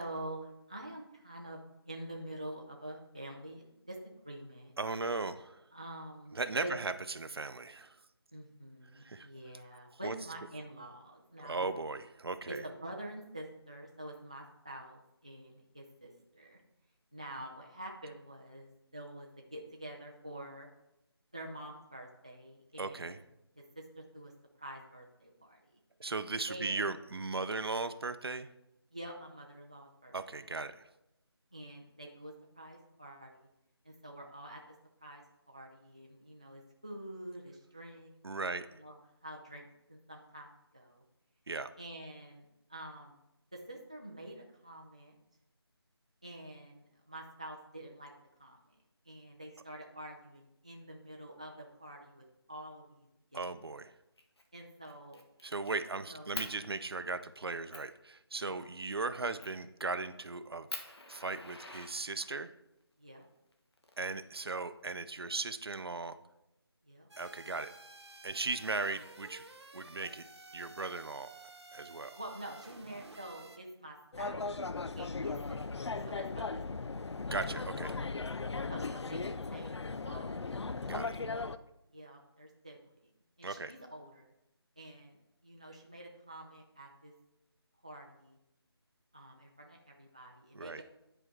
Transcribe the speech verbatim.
So I am kind of in the middle of a family disagreement. Oh, no. Um, That never with happens in a family. mhm, yeah, with What's my in-laws. Oh, Now, boy. it's Okay. a brother and sister, so it's my spouse and his sister. Now, what happened was there was a get together for their mom's birthday, Okay. and his sister threw a surprise birthday party. So this would be your And mother-in-law's birthday? yeah, my mother-in-law's Okay, birthday. got it. And they threw a surprise party, and so we're all at the surprise party, and, you know, it's food, it's drinks, Right. you know, how drinks can sometimes go. Yeah. And, um, the sister made a comment, and my spouse didn't like the comment, and they started arguing in the middle of the party with all of these Oh, guests. boy. And so, So wait, I'm you s know let me just make sure I got the players right. So your husband got into a fight with his sister, Yep, and so and it's your sister-in-law. yep, Okay, got it. And she's married, which would make it your brother-in-law as well. well, no, she's married, so it's my spouse and his sister. Gotcha. Okay. Got it. Yeah, they're siblings, and Okay. she's older, and, you know, she made a comment at this party, um, in front of everybody, and they Right.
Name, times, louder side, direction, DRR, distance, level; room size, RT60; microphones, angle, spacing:
voice 1, 0.0-1.6 1.9-4.7 5.7-6.7 8.3-11.7 12.5-16.6 17.1-20.7 21.3-23.1 23.6-24.3 24.6-25.7 26.5-27.0 28.9-30.1 31.5-33.5 33.8-34.7 35.0-38.3 38.7-39.0 39.2-41.0 41.8-43.2 43.5-45.2 46.2-48.1 48.4-48.8 49.0-53.4 54.5-55.2 56.0-56.3 63.0-63.3 66.8-67.1 72.1-74.5 75.0-76.9 78.7-80.7 81.0-81.3 81.9-83.1 83.4-84.3 84.8-87.1 87.8-88.4 89.1-90.8, right 1 dB, 15° right, -1 dB, 0.4 m, -47 dB
voice 2, 4.8-5.6 6.3-8.0 8.9-9.3 10.0-10.1 11.4-12.6 22.8-23.2 26.0-28.5 30.1-30.9 38.2-38.7 41.5-41.7 53.3-53.9 55.4-60.7 61.1-62.5 64.0-66.2 67.2-67.7 68.2-69.5 69.7-70.3 70.5-71.3 71.7-72.2 77.3-77.9 80.9-81.2 83.4-83.7 90.5-90.8, right 3 dB, 65° right, 11 dB, 0.6 m, -37 dB
Fire, 54.2-54.5 54.8-55.8 56.3-56.5 57.1-57.2 57.7-57.9 59.4-59.7 60.2-60.3 60.7-62.5 63.5-64.5, left 2 dB, 70° left, 1.3 m, -45 dB
sound 1, 67.1-73.6, right 2 dB, 80° right, 1.1 m, -53 dB
sound 2, 74.1-81.6, left 3 dB, 90° left, 0.5 m, -37 dB
10.0 x 4.4 x 4.6 m, 0.88 s
figure-of-eight pair, 170°, 14 cm